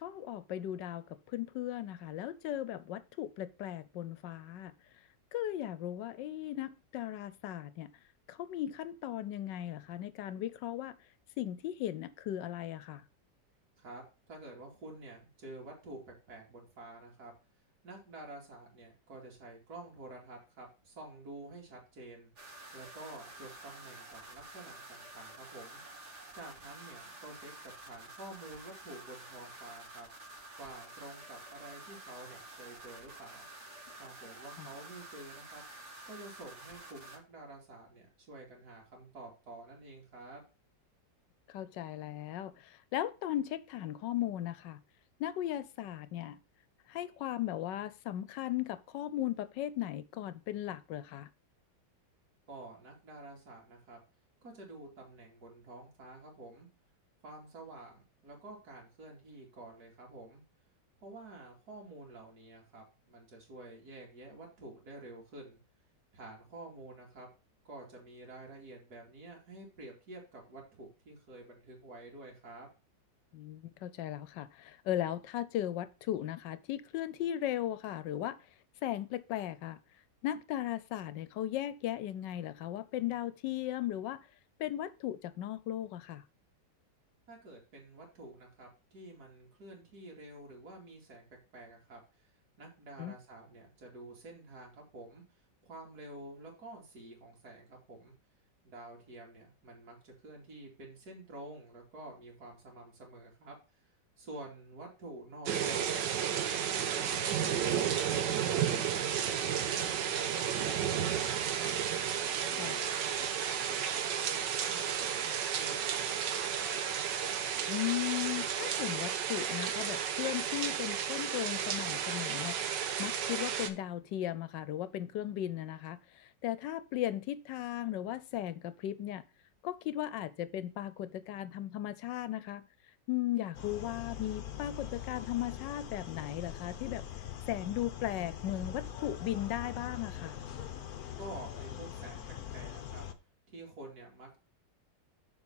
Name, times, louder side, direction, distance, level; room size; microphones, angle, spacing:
voice 1, 0.0-4.7 5.3-7.9 8.3-11.0 11.4-13.0 34.6-34.7 41.5-44.8 45.2-46.4 46.9-51.3 73.3-78.4 78.8-79.8 80.2-84.2 84.6-86.2 93.0-93.1 112.6-112.7 117.7-122.6 123.0-129.2 129.6-132.6 133.1-137.0 137.5-140.4, left 12 dB, 80° left, 1.3 m, -37 dB
voice 2, 13.8-17.3 17.8-22.3 22.7-25.8 26.3-30.1 30.6-33.5 34.0-35.6 36.1-40.4 52.5-54.0 54.4-56.7 57.2-60.4 61.0-65.6 66.1-67.3 67.6-72.7 87.3-95.2 95.6-98.1 98.6-103.6 104.2-106.1 106.5-110.6 111.1-112.1 112.5-116.8 141.2-143.0 143.5-144.4, right 2 dB, 55° right, 3.0 m, -49 dB
sound 1, 22.3-37.2, right 2 dB, 40° right, 2.0 m, -50 dB
sound 2, 105.5-123.7, right 8 dB, 80° right, 1.5 m, -33 dB
sound 3, 133.5-143.1, left 10 dB, 60° left, 1.2 m, -42 dB
7.2 x 4.9 x 5.6 m
omnidirectional pair, 1.9 m